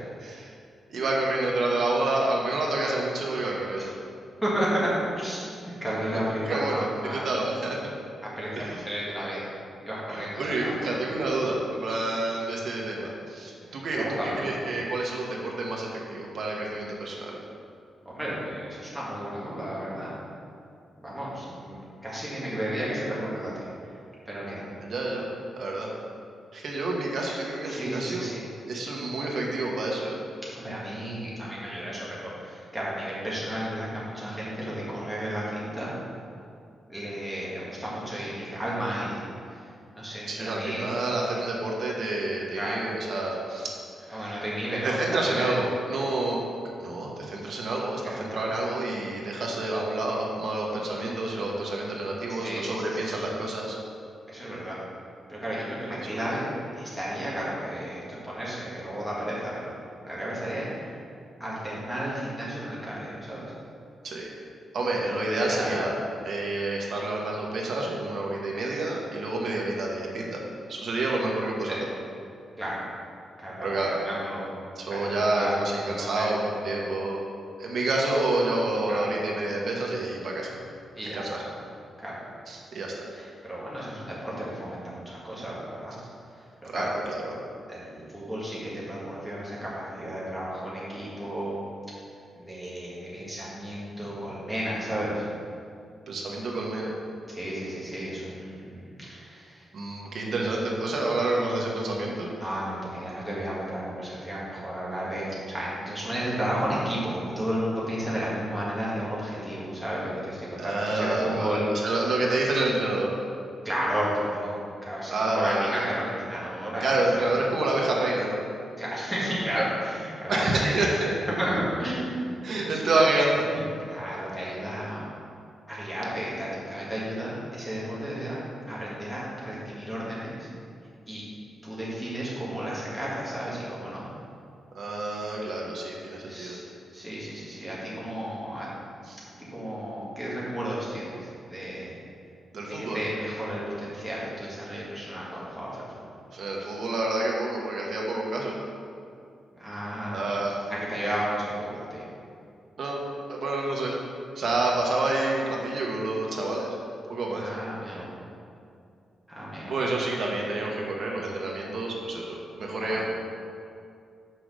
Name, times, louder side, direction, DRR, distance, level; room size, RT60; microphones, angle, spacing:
voice 1, 0.2-0.5 0.9-3.9 6.1-6.9 7.1-7.8 8.6-8.8 10.1-17.4 24.8-25.2 25.6-25.9 26.5-28.3 28.6-30.2 40.3-43.7 44.1-44.2 44.8-46.4 46.8-53.8 64.0-64.3 64.7-65.9 66.2-70.4 70.7-71.9 73.6-74.0 74.8-77.2 77.6-80.5 81.0-81.4 82.5-83.1 86.6-87.3 96.1-96.9 99.7-102.3 110.6-111.5 111.8-113.1 115.1-115.8 116.8-118.4 120.3-121.1 122.4-123.4 134.7-136.6 139.1-139.2 142.5-143.0 146.3-148.5 150.1-150.6 152.8-153.0 153.3-154.0 154.3-156.7 157.1-157.5 159.7-163.0, right 2 dB, 55° right, -2 dB, 1.2 m, -28 dB
voice 2, 4.4-7.4 8.4-9.5 9.8-10.9 12.8-13.0 13.6-14.6 18.1-20.2 21.0-23.7 24.3-24.7 27.7-28.5 30.5-35.9 36.9-39.6 39.9-40.9 42.5-42.8 44.1-45.5 48.0-48.5 52.4-53.2 54.3-54.8 55.3-56.5 56.7-59.7 60.0-60.9 61.4-63.5 65.3-65.8 71.7-71.8 72.6-72.8 73.4-74.5 74.9-76.3 78.9-79.0 81.0-81.6 82.0-82.2 83.1-86.0 86.3-87.0 87.7-91.6 92.4-95.3 97.3-99.6 102.4-111.7 113.6-114.5 114.8-117.3 118.8-120.9 121.4-122.4 123.5-125.2 125.7-128.4 128.7-130.5 131.1-131.2 131.6-134.1 136.2-136.6 136.9-138.7 139.5-141.9 142.6-145.9 149.5-150.3 150.7-152.0 157.4-158.2 159.3-159.7 162.8-163.0, equal, ahead, -8 dB, 1.8 m, -33 dB
6.1 x 4.9 x 6.2 m, 2.4 s
wide cardioid pair, 175°, 0 cm